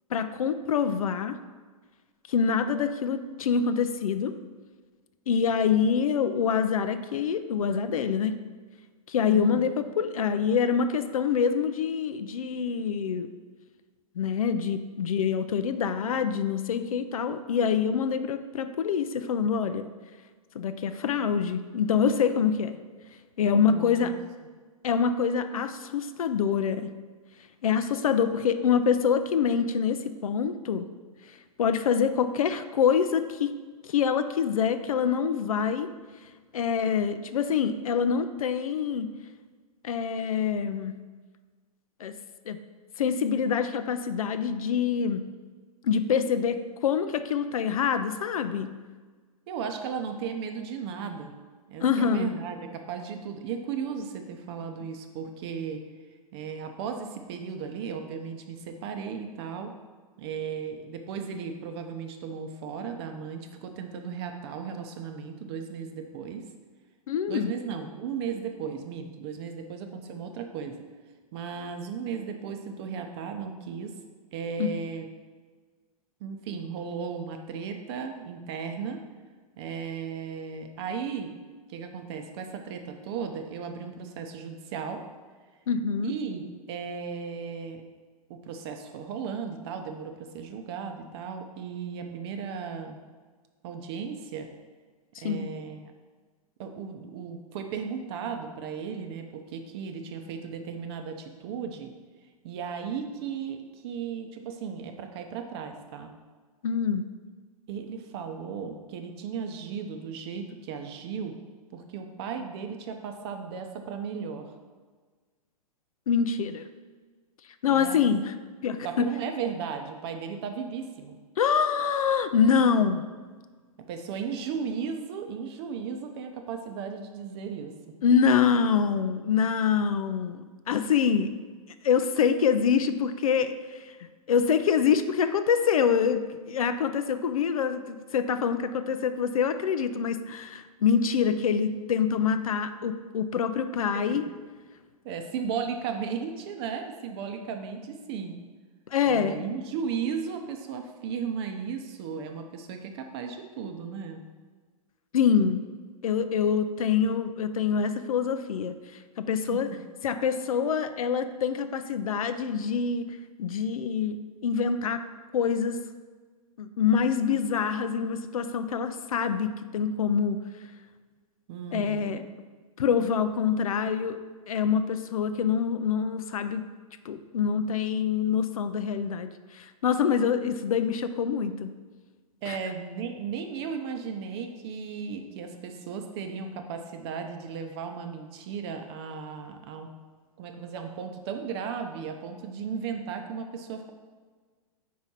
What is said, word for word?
para comprovar que nada daquilo tinha acontecido. E aí o azar é que, o azar dele, né? Que aí eu mandei pra polícia. Aí era uma questão mesmo de, de, né, de, de autoridade, não sei o que e tal. E aí eu mandei pra, pra polícia, falando, olha, isso daqui é fraude. Então eu sei como que é. É uma coisa, é uma coisa assustadora. É assustador, porque uma pessoa que mente nesse ponto pode fazer qualquer coisa que, que ela quiser, que ela não vai... É, tipo assim, ela não tem é, sensibilidade, capacidade de, de perceber como que aquilo tá errado, sabe? Eu acho que ela não tem medo de nada. Essa uhum. é a verdade, é capaz de tudo. E é curioso você ter falado isso, porque é, após esse período ali, obviamente me separei e tal. É, depois ele provavelmente tomou um fora da amante, ficou tentando reatar o relacionamento dois meses depois. Hum. Dois meses não, um mês depois, minto. Dois meses depois aconteceu uma outra coisa. Mas um mês depois tentou reatar, não quis. É, hum. Enfim, rolou uma treta interna. É, aí, o que que acontece? Com essa treta toda, eu abri um processo judicial. Uhum. E... É, o processo foi rolando e tal, demorou para ser julgado e tal, e a primeira audiência é, o, o, foi perguntado para ele, né, por que que ele tinha feito determinada atitude, e aí que, que tipo assim, é para cair para trás, tá? Hum. Ele falou que ele tinha agido do jeito que agiu porque o pai dele tinha passado dessa para melhor. Mentira. Não, assim... Só que não é verdade, o pai dele tá vivíssimo. Não! A pessoa em juízo, em juízo tem a capacidade de dizer isso. Não, não. Assim, eu sei que existe porque... Eu sei que existe porque aconteceu. Aconteceu comigo, você tá falando que aconteceu com você, eu acredito, mas... Mentira que ele tentou matar o, o próprio pai... É, simbolicamente, né? Simbolicamente, sim. É. Em juízo, a pessoa afirma isso, é uma pessoa que é capaz de tudo, né? Sim, eu, eu, tenho, eu tenho essa filosofia. A pessoa, se a pessoa ela tem capacidade de, de inventar coisas mais bizarras em uma situação que ela sabe que tem como hum. é, provar o contrário... É uma pessoa que não, não sabe, tipo, não tem noção da realidade. Nossa, mas eu, isso daí me chocou muito. É, nem, nem eu imaginei que, que as pessoas teriam capacidade de levar uma mentira a, a, como é que eu vou dizer, a um ponto tão grave, a ponto de inventar que uma pessoa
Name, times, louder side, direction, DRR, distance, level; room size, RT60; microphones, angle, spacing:
voice 1, 0.1-1.4 2.3-4.3 5.3-8.3 9.1-13.3 14.2-19.9 20.5-22.8 23.4-24.1 24.8-26.9 27.6-30.9 31.6-33.5 33.8-35.9 36.5-39.1 39.8-41.0 42.0-42.1 42.5-42.6 43.0-45.3 45.8-48.7 51.8-52.4 67.1-67.5 74.6-74.8 85.7-86.1 95.2-95.5 106.6-107.1 116.1-116.7 117.6-118.3 118.6-119.1 121.4-123.1 128.0-131.3 131.8-133.8 134.3-144.3 148.9-149.4 155.1-155.6 156.0-158.7 159.2-159.7 160.0-163.1 163.4-164.2 164.4-165.0 165.3-165.8 166.6-170.4 171.7-172.2 172.8-174.2 174.5-176.6 177.0-181.7 182.5-182.6, left 7 dB, 65° left, 10 dB, 0.5 m, -25 dB
voice 2, 9.3-9.6 23.5-24.2 49.5-51.3 51.7-55.8 56.3-59.7 60.2-66.5 67.3-70.8 71.3-73.9 74.3-75.1 76.2-79.0 79.6-81.3 81.7-85.0 86.0-87.8 88.3-93.0 93.6-94.5 95.2-95.9 96.6-101.9 102.4-106.1 107.7-111.4 111.7-114.5 117.7-118.0 118.8-121.2 123.9-127.7 143.9-144.2 145.0-148.4 149.1-154.2 159.4-159.8 171.5-172.2 182.4-189.9 190.4-193.9, right 6 dB, 45° right, 5 dB, 0.7 m, -35 dB
4.7 x 4.2 x 5.5 m, 1.4 s
figure-of-eight pair, 105°, 19 cm